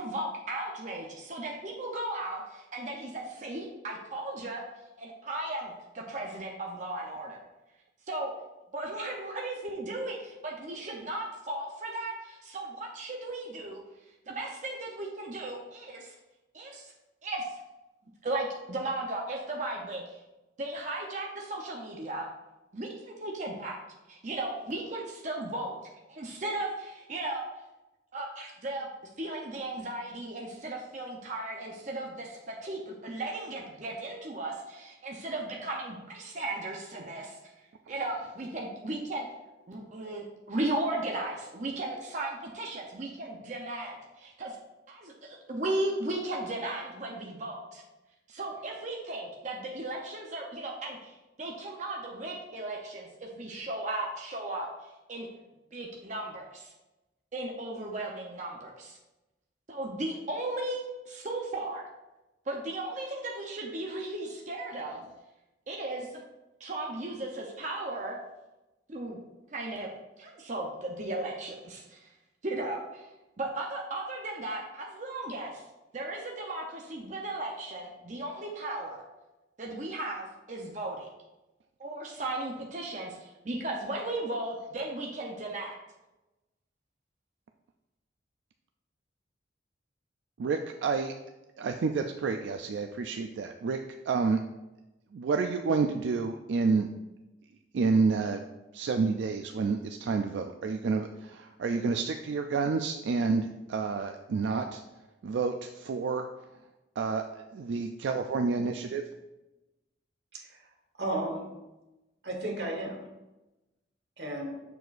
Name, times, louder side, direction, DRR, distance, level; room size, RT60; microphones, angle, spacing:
voice 1, 0.0-4.6 5.0-7.4 8.1-8.3 8.7-13.8 14.3-16.1 16.5-16.9 17.2-17.6 18.2-20.2 20.6-22.3 22.7-23.8 24.1-25.8 26.1-27.5 28.1-28.9 29.2-37.4 37.9-39.3 39.7-44.6 44.9-47.8 48.3-54.7 55.1-55.3 55.7-56.7 57.3-59.0 59.7-61.9 62.5-65.0 65.7-66.2 66.6-68.2 68.9-69.2 69.5-69.9 70.2-72.1 72.4-73.1 73.4-75.6 75.9-79.0 79.6-81.1 81.8-85.8, right 2 dB, 40° right, -1 dB, 0.7 m, -36 dB
voice 2, 90.4-91.1 91.6-93.8 94.1-94.4 95.1-96.9 97.7-98.4 98.7-104.8 105.2-106.3 107.0-107.2 107.5-109.0, right 4 dB, 80° right, 5 dB, 0.3 m, -29 dB
voice 3, 110.3-110.7 111.0-111.5 112.2-113.1 114.2-114.5, right 1 dB, 65° right, 1 dB, 1.4 m, -34 dB
6.9 x 6.1 x 2.5 m, 1.0 s
head